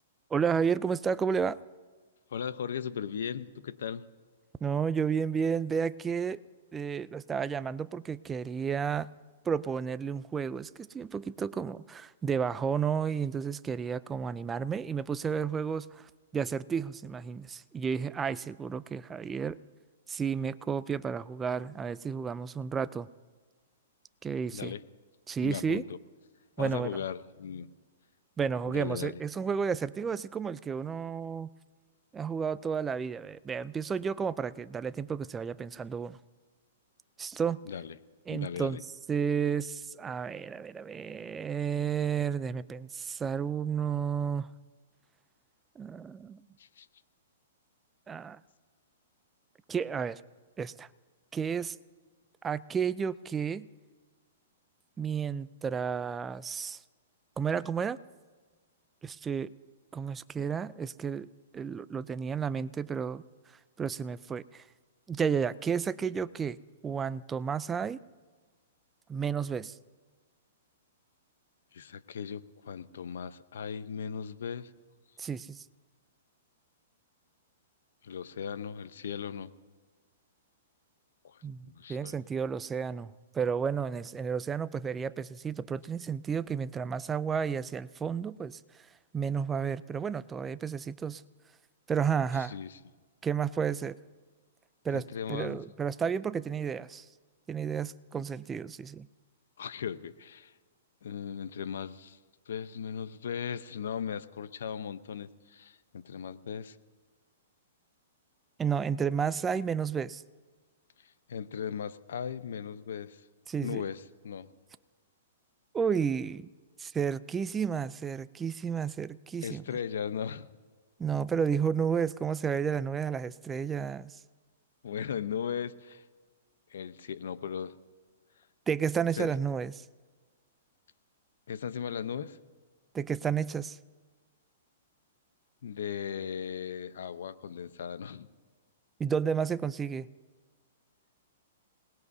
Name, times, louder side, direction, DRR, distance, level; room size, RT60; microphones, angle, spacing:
voice 1, 0.3-1.6 4.6-6.4 6.7-9.1 9.4-19.6 20.1-23.1 24.2-24.7 25.3-25.9 26.6-27.0 28.4-31.5 32.1-36.2 37.2-37.6 38.3-38.8 39.1-44.5 45.8-46.4 48.1-48.4 49.7-50.2 50.6-50.9 51.3-51.8 52.4-53.7 55.0-56.8 57.4-58.0 59.0-59.5 59.9-61.3 61.5-63.2 63.8-64.6 65.1-66.6 66.8-68.0 69.1-69.8 75.2-75.6 81.4-88.6 89.1-91.2 91.9-92.6 93.2-94.0 94.8-97.1 97.5-99.1 108.6-110.2 113.5-113.8 115.7-116.5 116.8-119.6 121.0-124.2 128.7-129.8 132.9-133.8 139.0-140.1, right 6 dB, 15° right, 15 dB, 0.4 m, -32 dB
voice 2, 2.3-4.1 24.5-24.8 25.4-25.8 26.6-27.7 28.7-29.1 37.7-38.0 38.3-38.8 46.8-46.9 71.7-74.7 78.0-79.5 81.2-81.4 81.6-82.1 92.4-92.8 94.9-95.6 99.6-100.5 101.0-102.2 102.5-106.8 111.3-113.2 113.6-114.5 119.4-120.5 124.8-126.0 126.7-127.7 129.2-129.3 131.5-132.4 135.6-138.3, left 7 dB, 75° left, 14 dB, 0.8 m, -37 dB
27.0 x 19.5 x 2.8 m, 1.4 s
hypercardioid pair, 145°, 0 cm